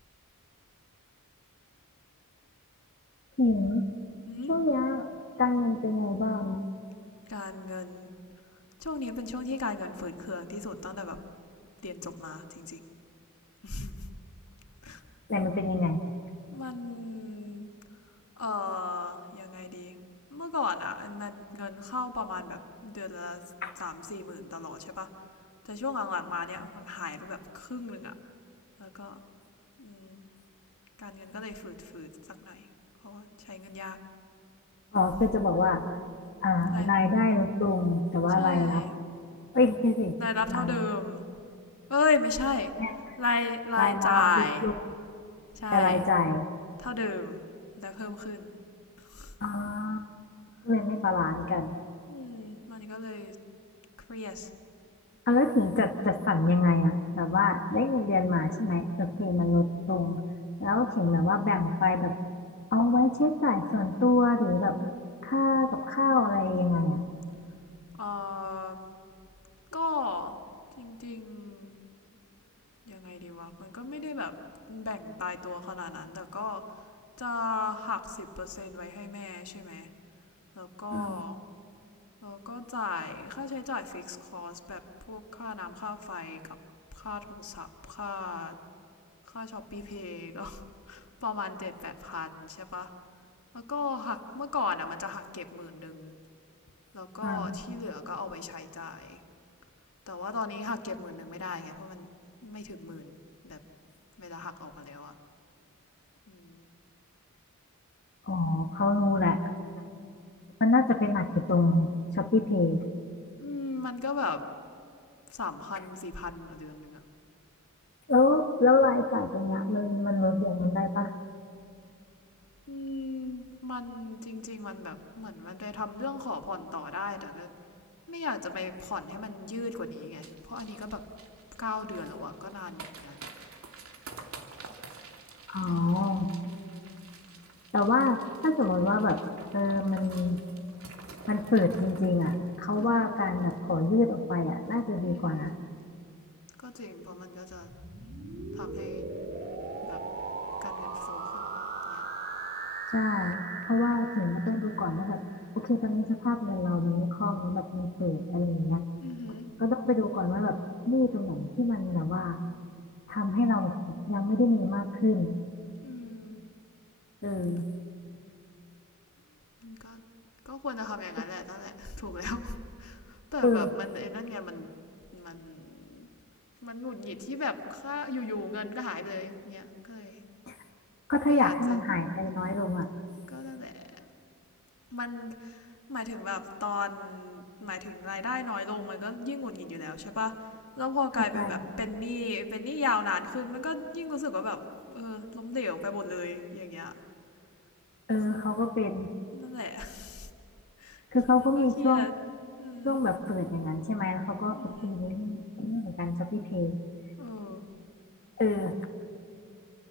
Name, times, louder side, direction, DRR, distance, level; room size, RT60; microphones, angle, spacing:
voice 1, 3.4-3.9 4.5-5.1 5.4-6.6 15.3-16.0 23.6-23.7 34.9-35.8 36.4-38.8 39.5-40.1 40.5-40.7 42.8-43.0 43.8-44.7 45.7-46.5 49.4-50.0 50.6-51.8 55.3-60.2 60.6-62.1 62.7-64.8 65.2-67.0 80.9-81.2 97.2-97.6 108.3-109.4 110.6-111.9 112.1-112.8 118.1-121.1 135.5-136.3 137.7-139.2 139.5-140.4 141.3-145.5 152.9-153.4 153.7-155.2 155.6-158.8 159.6-160.6 160.9-162.4 163.1-165.3 167.2-167.6 173.4-173.7 180.5-180.6 181.1-182.9 191.3-191.7 198.1-199.1 201.1-202.1 202.8-206.8 208.4-208.8, left 3 dB, 50° left, 4 dB, 1.3 m, -26 dB
voice 2, 7.3-8.1 8.8-11.2 11.8-12.8 13.6-14.1 14.8-15.0 16.5-17.7 18.4-19.9 20.3-23.4 23.8-25.1 25.7-28.1 28.8-29.2 29.8-30.2 31.0-32.7 33.0-34.0 36.7-37.0 38.4-38.9 40.2-41.2 41.9-42.7 43.2-44.7 45.6-46.1 46.8-47.4 47.8-48.6 49.1-49.3 52.1-53.4 54.1-54.5 66.0-66.8 68.0-68.8 69.7-70.3 70.8-71.7 72.9-74.3 74.7-76.6 77.2-79.9 80.6-81.4 82.2-84.8 85.1-86.4 87.0-88.5 89.3-90.6 90.9-92.9 93.5-96.1 96.9-99.2 100.1-102.1 102.4-103.2 103.4-103.6 104.2-105.2 106.3-106.7 113.4-114.4 115.3-117.0 122.7-127.5 128.1-131.0 131.6-133.2 135.7-136.0 136.4-137.0 142.8-143.1 145.0-145.5 146.6-147.7 148.5-149.1 149.8-150.0 150.6-151.6 151.9-152.1 153.7-154.1 159.0-159.5 165.8-166.4 169.6-170.0 170.5-174.7 175.1-176.1 176.6-180.2 181.2-181.8 183.3-184.0 184.9-190.3 190.8-194.6 194.9-196.9 198.3-198.4 198.7-200.3 200.8-201.0 201.3-202.1 202.6-203.0 204.5-204.9 207.2-207.6, left 4 dB, 90° left, 6 dB, 1.9 m, -35 dB
sound 1, 130.2-144.0 144.3-144.4 144.6-145.0 145.3-145.5, right 3 dB, 75° right, 2.8 m, -49 dB
sound 2, 147.5-155.4, right 4 dB, 45° right, 2.1 m, -38 dB
29.5 x 25.0 x 7.2 m, 2.6 s
head